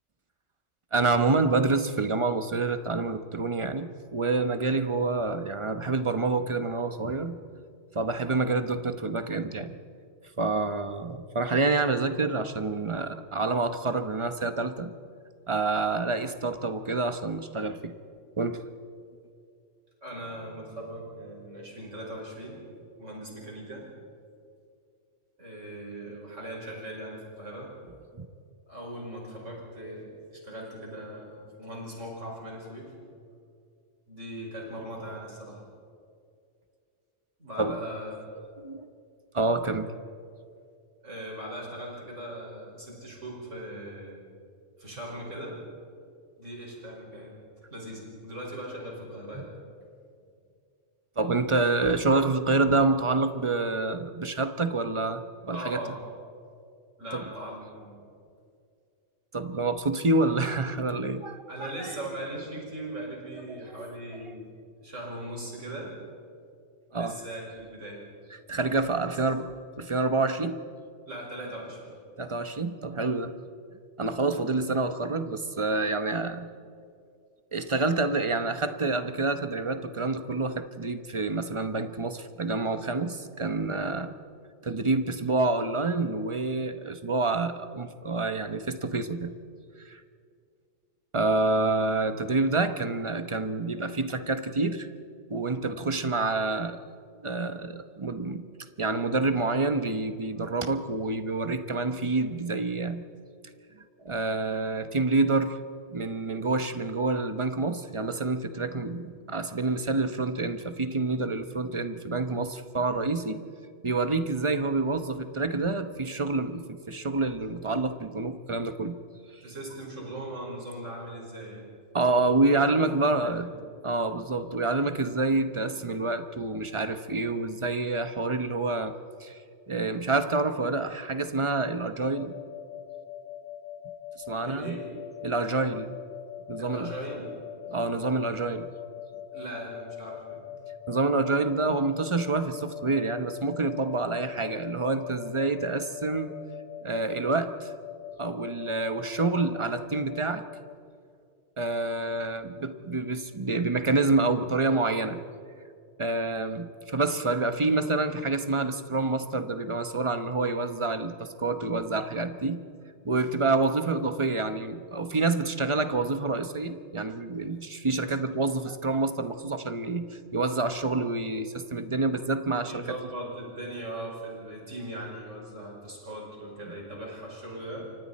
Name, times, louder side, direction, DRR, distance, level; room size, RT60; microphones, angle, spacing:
voice 1, 0.9-7.4 7.9-9.8 10.4-14.9 15.5-17.9 18.4-18.6 28.2-28.3 37.6-37.8 38.6-38.9 39.3-39.9 49.3-49.4 51.2-55.8 57.1-57.2 59.3-61.9 63.5-63.7 66.9-67.2 68.5-70.6 72.2-73.4 74.0-76.5 77.5-84.1 84.6-89.3 89.8-90.0 91.1-94.9 95.3-96.9 97.2-98.5 98.8-103.0 104.0-105.6 105.9-113.4 113.8-119.0 119.3-119.4 121.9-123.5 123.8-128.9 129.2-129.4 129.7-132.4 134.3-134.8 135.2-135.9 136.5-136.9 137.7-138.7 140.9-146.3 146.8-147.7 148.2-150.4 151.6-155.2 156.0-162.6 163.0-172.9, right 3 dB, 25° right, 9 dB, 0.9 m, -27 dB
voice 2, 20.0-22.6 23.0-23.9 25.4-27.7 28.7-32.9 34.1-35.6 37.4-38.1 41.0-44.2 44.8-45.7 46.4-47.3 47.7-49.5 55.5-56.0 57.0-58.0 61.5-64.5 64.8-66.0 66.9-68.0 69.1-69.2 71.1-72.0 76.4-76.5 119.4-121.7 123.0-123.4 134.4-134.9 136.6-137.4 139.3-140.5 172.7-178.0, right 1 dB, 70° right, -2 dB, 5.9 m, -39 dB
sound 1, 132.1-150.8, left 11 dB, 75° left, 1.1 m, -42 dB
28.5 x 24.5 x 4.3 m, 2.3 s
omnidirectional pair, 1.3 m